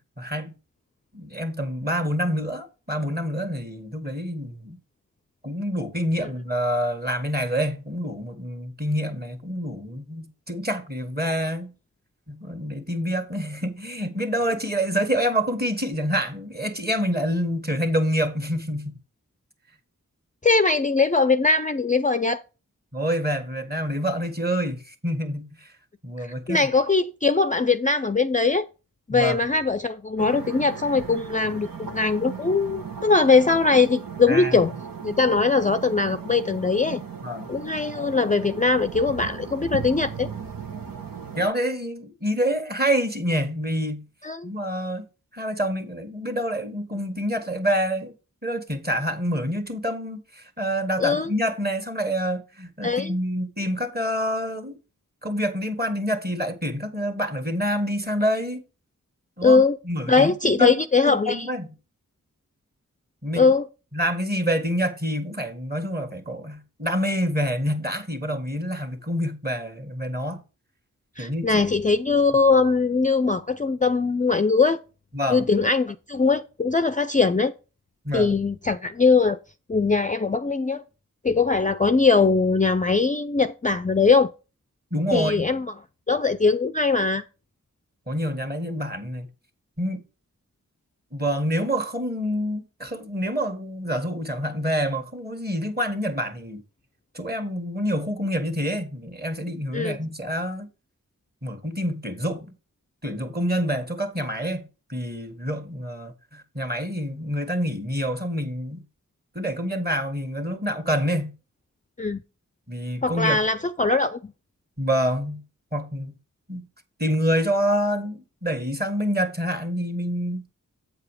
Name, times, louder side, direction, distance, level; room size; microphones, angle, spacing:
voice 1, 0.2-0.5 1.1-4.8 5.4-11.7 12.3-19.0 22.9-25.7 26.0-26.7 29.1-29.4 34.3-34.6 37.2-37.5 41.4-44.0 44.4-45.0 45.3-48.1 48.4-54.8 55.2-58.6 59.4-61.7 63.2-63.5 63.9-70.4 71.2-71.6 75.1-75.4 78.0-78.3 84.9-85.5 88.1-89.3 89.8-90.0 91.1-96.6 97.1-100.7 101.4-102.5 103.0-108.8 109.3-111.3 112.7-113.4 114.8-115.4 115.7-116.1 116.5-116.6 117.0-120.4, equal, 30° right, 1.7 m, -27 dB
voice 2, 20.4-22.4 26.2-28.6 29.1-34.7 35.0-37.0 37.5-40.3 44.2-44.5 51.0-51.3 52.8-53.1 59.4-59.8 60.1-61.5 63.3-63.6 71.2-74.8 75.3-77.5 78.1-79.4 79.7-80.8 81.2-84.3 85.1-85.7 86.1-87.2 99.7-100.0 112.0-112.2 113.0-114.2, left 4 dB, 25° left, 0.4 m, -21 dB
sound 1, 30.2-41.5, right 6 dB, 80° right, 1.1 m, -37 dB
8.2 x 4.8 x 4.8 m
cardioid pair, 40°, 33 cm